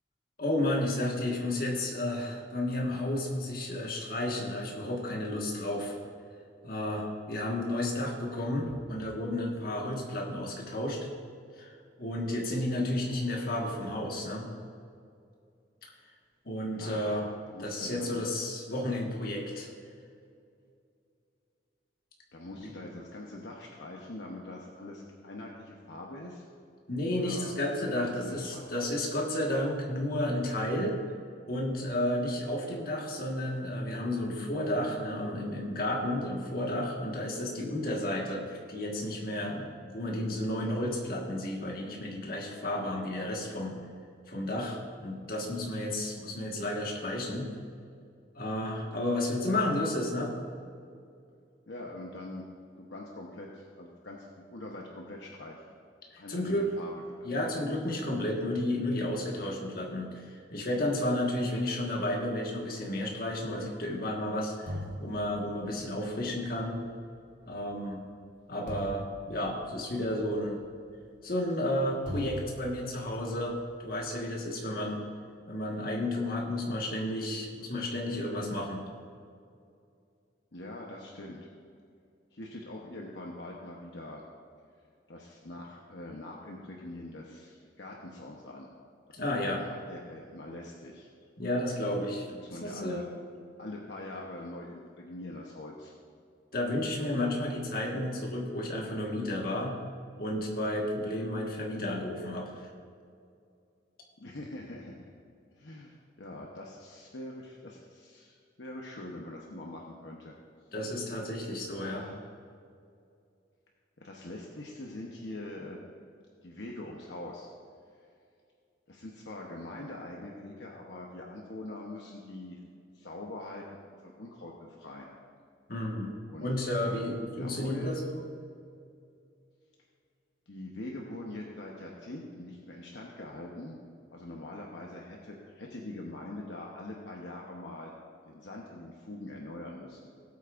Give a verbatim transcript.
Oh Mann, ich sage dir, ich muss jetzt äh, bei mir im Haus muss ich äh, streichen, da habe ich überhaupt keine Lust drauf. Äh, Wir haben ein neues Dach bekommen und da wurden ein paar Holzplatten ausgetauscht und jetzt sind die natürlich nicht in der Farbe vom Haus, ne? Und äh, das ist jetzt so das Wochenendprojekt. Da musst du da jetzt das ganze Dach streichen, damit das alles einheitliche Farbe ist? Nee, nicht das Oder ganze Dach. wie Das läuft ist, das? das ist Gott sei Dank nur ein Teil und äh, nicht auf dem Dach, sondern äh, wir haben so ein Vordach, ne, im, im Garten, so ein Vordach und da ist das die Unterseite, die jetzt nicht mehr, wo man diese neuen Holzplatten sieht, weil die nicht mehr die gleiche Farbe haben wie der Rest vom, vom Dach. Und das muss man jetzt, muss man jetzt leider streichen. Äh, aber was willst du machen? So ist es, ne? Ja, und dann so ganz komplett, also ganz die Unterseite komplett streichen. Zum Einheitliche Glück, Farbe wieder. ja, zum Glück nicht komplett, nur die, nur die ausgetauschten Platten. Ich werde dann zwar natürlich, wenn ich schon dabei bin, werde ich noch ein bisschen mehr streichen, weil es gibt ja überall mal was, wo man, wo man ein bisschen auffrischen kann. Ähm, aber ja, es ist wieder so ein, so ein äh, Projekt bei mir zu Hause. Du weißt ja, wie das ist, wenn man, wenn man Eigentum hat, muss man ständig, muss man ständig irgendwas machen. Ja, das stimmt. Hier steht auch irgendwann bald mal wieder das nach, äh, Nachimprägnieren des Gartenzauns an. Das Ah wird ja ja, nachher äh, immer lästig. ja, das glaube ich. Muss Das man ja ist, äh, alle, alle paar Jahre neu imprägnieren, das Holz. Da wünsche ich mir manchmal die Zeiten zurück, wo ich einfach nur Mieter war und bei Problemen meinen Vermieter angerufen habe. Ja, das wäre, das wäre schön, wenn man das immer machen könnte. Das ist tatsächlich so, ja. Ja, das Lästigste sind hier die Wege ums Haus. Das sind zwar gemeindeeigene Wege, aber wir Anwohner müssen die sauber halten und von Unkraut befreien. Mhm. Und Und äh, wie, wie da funktioniert das wurde, so? die Wege wurden jetzt seit Jahrzehnten nicht mehr instand gehalten. Also normalerweise hätte, hätte die Gemeinde da alle paar Jahre mal den Sand und die Fugen erneuern müssen.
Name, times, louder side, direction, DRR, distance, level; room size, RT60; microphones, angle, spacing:
voice 1, 0.4-6.0 6.6-11.0 11.6-14.5 16.5-17.2 17.6-19.7 22.6-22.7 26.9-31.0 31.5-43.8 44.3-47.5 48.4-50.3 56.1-56.7 57.2-66.8 67.4-68.0 68.5-70.6 71.2-73.5 73.8-75.0 75.5-78.8 89.1-89.6 91.4-92.3 92.6-93.1 96.5-99.7 100.2-102.7 110.7-112.1 125.7-126.1 126.4-128.2, left 1 dB, 50° left, -1 dB, 1.7 m, -32 dB
voice 2, 16.7-18.2 22.3-26.5 27.1-27.5 27.8-28.6 49.5-49.7 51.7-52.4 52.8-55.6 56.2-56.9 57.2-57.3 80.5-81.5 82.3-84.2 85.1-88.7 89.1-91.1 92.3-93.0 93.6-95.9 104.2-105.0 105.5-110.3 111.8-112.2 114.0-115.8 116.4-117.5 118.9-122.6 122.9-125.1 126.3-126.5 126.8-127.0 127.4-127.9 130.5-133.8 134.1-137.9 138.3-140.0, left 1 dB, 70° left, -1 dB, 1.0 m, -43 dB
sound 1, 64.7-71.8 72.0-74.1, left 1 dB, 65° right, 1.2 m, -44 dB
19.0 x 8.4 x 2.6 m, 2.4 s
head